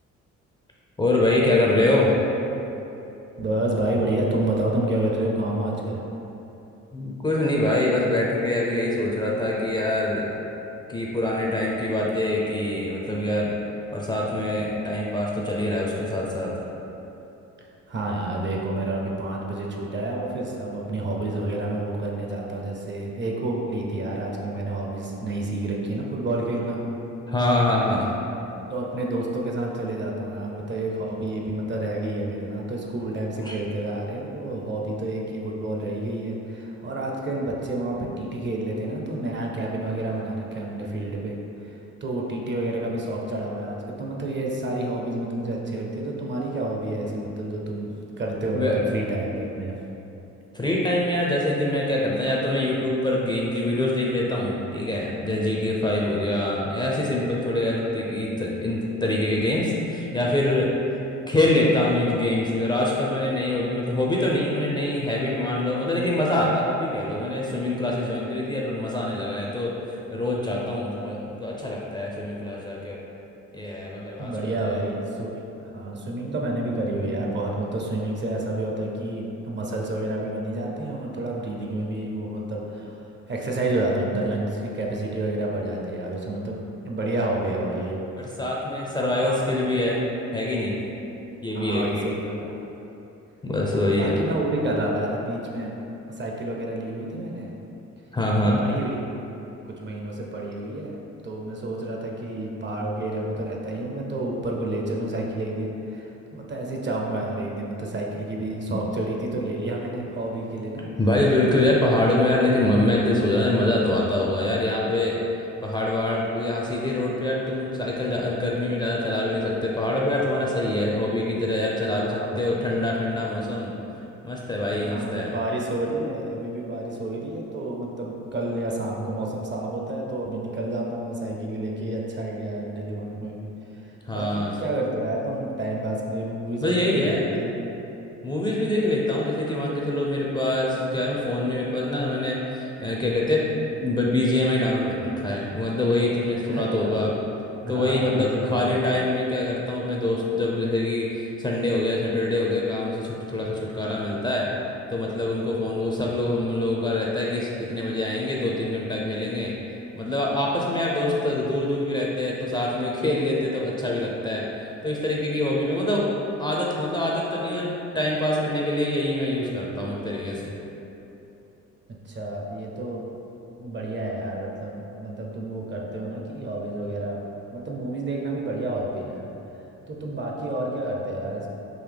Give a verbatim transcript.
और भाई क्या कर रहे हो? बस भाई बढ़िया। तुम बताओ, तुम क्या कर रहे हो, कहाँ हो आजकल? कुछ नहीं भाई, बस बैठ के अभी यही सोच रहा था कि यार कि पुराने टाइम की बातें कि मतलब यार, और साथ में टाइम पास तो चल ही रहा है उसके साथ साथ। हाँ यार देखो, मेरा अभी पाँच बजे छूटा है ऑफिस। अब अपनी हॉबीज़ वगैरह मैं वो करने जाता हूँ। जैसे एक वो ली थी यार, आजकल मैंने हॉबीज़ नई सीख रखी है ना, फुटबॉल खेलना। हाँ हाँ हाँ। तो अपने दोस्तों के साथ चले जाता हूँ यार। मतलब एक हॉबी ये भी मतलब रह गई है मेरे ना, तो स्कूल टाइम से खेलते आ रहे हैं, वो हॉबी तो एक ही फुटबॉल रह गई है। और आजकल बच्चे वहाँ पे टीटी खेल लेते हैं ना, तो नया कैबिन वगैरह बना रखे हैं हमने फील्ड पे। तो टीटी वगैरह का भी शौक चढ़ा हुआ है आजकल। तो मतलब ये सारी हॉबीज़ मतलब मुझे अच्छी लगती है। तो तुम्हारी क्या हॉबी है ऐसी, मतलब जो तुम करते हो मतलब फ्री टाइम में अपने? फ्री टाइम में यार, जैसे कि मैं क्या करता हूँ, या तो मैं यूट्यूब पर गेम की वीडियोस देख लेता हूँ, ठीक है, जैसे जी टी ए फाइव हो गया, या ऐसे सिंपल थोड़े इन इन तरीके के गेम्स, या फिर खेल लेता हूँ गेम्स। और आजकल मैंने नई हॉबी हॉबी तो नहीं, मैंने नई हैबिट मान लो, मतलब लेकिन मज़ा आता है, हॉबी कह लो। मैंने स्विमिंग क्लासेस ज्वाइन करी थी और मज़ा आने लगा है, तो रोज़ जाता हूँ, तो, तो अच्छा लगता है स्विमिंग क्लास जाके। ये है मतलब बढ़िया आजकल। भाई, स्विमिंग। हाँ स्विमिंग तो मैंने भी करी हुई है यार बहुत। मतलब स्विमिंग से ऐसा भी होता है कि मसल्स वगैरह भी बनी जाती हैं, और थोड़ा ब्रीदिंग में भी वो मतलब एक्सरसाइज हो जाता है, मतलब लंग्स की कैपेसिटी वगैरह बढ़ जाती है यार उसमें। मतलब बढ़िया हो गया भाई ये। और साथ में सर्वाइवल स्किल भी है है कि नहीं? ये भी है हाँ कि सही बात है। बस वही है। बाकी मैं वो भी कर रहा था बीच में, साइकिल वगैरह ली हुई थी मैंने। हाँ मतलब पड़ी हाँ। हुई थी, कुछ महीनों से पड़ी हुई है। तो मैं सोच रहा था कि पहाड़ों के एरिया में तो रहता ही हूँ मैं, तो ऊपर को ले चलूँ साइकिल एक दिन। तो मतलब ऐसे ही चाहूँगा यार एक दिन, मतलब साइकिल की भी शौक चढ़ी थी तो ले लिया मैंने हॉबी के लिए ना। भाई बिल्कुल यार, पहाड़ों में यार, लेकिन मन में इतने सो जाए, मज़ा तो आता होगा यार यहाँ पे। पहाड़ वहाड़ यहाँ सीधे रोड पे यार, तुम साइकिल जा- गर्मी में ज़्यादा चला भी नहीं सकते। पहाड़ों पे यार थोड़ा सही है, हॉबी की तरह यार चला भी सकते हो, ठंडा ठंडा मौसम, मस्त है भाई, मस्त हाँ है। बारिश हो रही है, अभी भी बारिश हो रही है। तो मतलब कल या शाम को मौसम साफ होता है, तो अभी निकल जाता हूँ मैं साइकिल लेके। ये अच्छा आइडिया है मेरे दिमाग में भी। बाकी हाँ क्या सही। करते हो यार तुम टाइम पास के लिए, मूवीज़ बस वगैरह यही है, देखते हो क्या? मूवीज भी देख लेता हूँ। जैसे कि मान के चलो, मेरे पास क्या है, फोन में मेरे पास ना, मैंने अ, क्या कहते हैं, बी जी एम आई डाउनलोड कर रखा है, मतलब वही तुमने सुना तो होगा। तो हाँ वही हाँ मतलब सुना है। खाली टाइम में क्या करता हूँ, अपने दोस्त जब जैसे कि संडे हो गया, सैटरडे हो गया, काम से छुट थोड़ा सा छुटकारा मिलता है, तो मतलब उनको फोन, वो सब लोग, हम लोगों का रहता है कि कितने बजे आएंगे, दो तीन घंटा खेलेंगे। मतलब आपस में यार, दोस्त दूर दूर भी रहते हैं तो साथ में खेल लेते हैं, तो अच्छा भी लगता है। तो इस तरीके की हॉबी में मतलब आदत, मतलब आदत तो नहीं है, टाइम पास करने के लिए यही मैं यूज़ करता हूँ एक तरीके से। अच्छा, ये तो बढ़िया है यार। मतलब मतलब तुम वो करते हो ना कि हॉबीज़ वगैरह, मतलब मूवीज़ देखना भी बढ़िया हॉबी है यार। तो तुम बाकी और क्या करते हो यार इसमें?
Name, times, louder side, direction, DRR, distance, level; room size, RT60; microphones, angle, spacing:
voice 1, 1.0-2.1 6.9-10.3 10.9-13.5 13.9-16.6 27.3-28.1 33.4-33.5 48.5-48.8 50.5-60.7 61.3-73.0 73.5-74.8 88.2-90.1 90.3-90.8 91.4-92.1 93.4-94.2 98.1-98.6 108.7-108.8 111.0-115.2 115.6-123.7 124.2-125.3 134.0-134.5 136.6-137.3 138.2-143.5 143.8-147.1 147.7-154.5 154.9-159.5 160.0-166.1 166.4-170.5, left 1 dB, 15° left, -3 dB, 0.4 m, -24 dB
voice 2, 3.4-6.0 17.6-26.8 28.7-47.9 48.2-49.7 74.2-86.6 86.8-88.0 88.3-88.4 89.2-89.4 91.5-92.6 93.6-95.7 96.2-97.5 98.4-99.1 99.7-101.0 101.2-110.9 122.0-122.6 124.8-137.5 146.4-147.2 147.6-148.8 172.0-173.0 173.6-177.2 177.5-179.3 179.9-181.5, right 1 dB, 40° right, -1 dB, 0.6 m, -29 dB
3.9 x 2.6 x 3.4 m, 2.9 s
cardioid pair, 90°, 30 cm